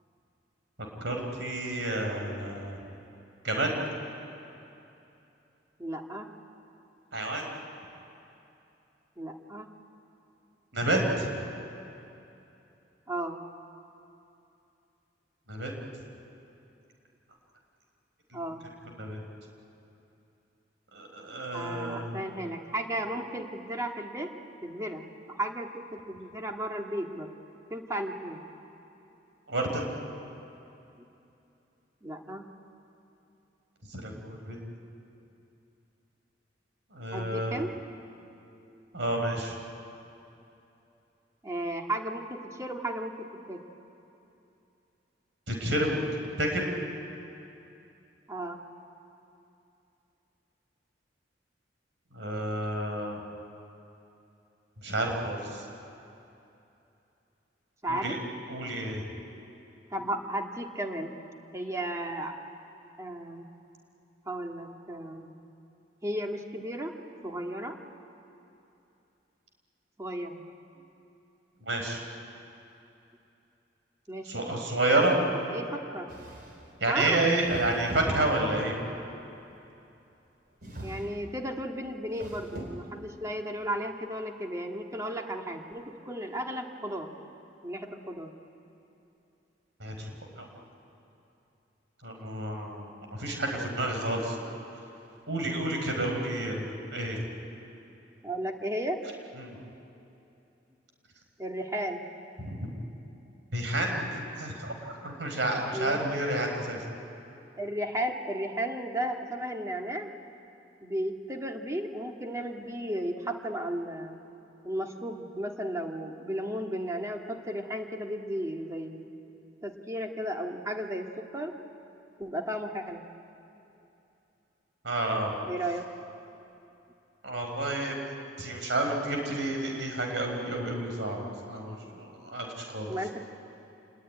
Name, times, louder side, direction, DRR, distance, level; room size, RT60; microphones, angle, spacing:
voice 1, 1.0-2.8 3.4-3.7 7.1-7.5 10.7-11.3 15.5-15.7 19.0-19.2 20.9-22.2 29.5-29.8 33.9-34.6 36.9-37.6 38.9-39.5 45.5-46.0 46.4-46.7 52.1-53.2 54.8-55.6 57.9-58.2 58.5-59.1 71.6-72.0 74.3-75.2 76.8-78.8 89.8-90.1 90.4-90.5 92.0-94.3 95.3-97.2 99.4-99.5 102.4-102.7 103.5-104.1 104.4-104.8 105.0-106.8 124.8-125.3 127.2-128.0 128.4-131.2 131.5-132.9, right 1 dB, 75° right, 2 dB, 4.7 m, -30 dB
voice 2, 5.8-6.3 9.2-9.7 13.1-13.4 18.3-18.6 21.5-24.3 24.6-27.3 27.7-28.4 32.0-32.5 37.1-37.8 38.5-38.9 41.4-43.6 48.3-48.6 57.8-58.2 59.9-61.1 61.5-62.4 63.0-63.5 64.3-65.3 66.0-66.9 67.2-67.8 70.0-70.4 74.1-74.5 75.3-76.2 76.9-77.3 80.8-87.1 87.6-88.3 94.5-94.6 97.7-97.8 98.2-99.0 101.4-102.0 105.7-106.0 107.6-110.1 110.8-114.2 114.6-119.1 119.6-121.6 122.2-123.0 125.4-125.9 132.9-133.2, right 1 dB, 15° right, 2 dB, 1.9 m, -34 dB
wood drawer slide open close pull push, 76.1-76.7 77.4-78.8 80.6-81.3 82.1-82.9, right 1 dB, 55° right, 4.0 m, -40 dB
27.5 x 21.0 x 9.7 m, 2.8 s
head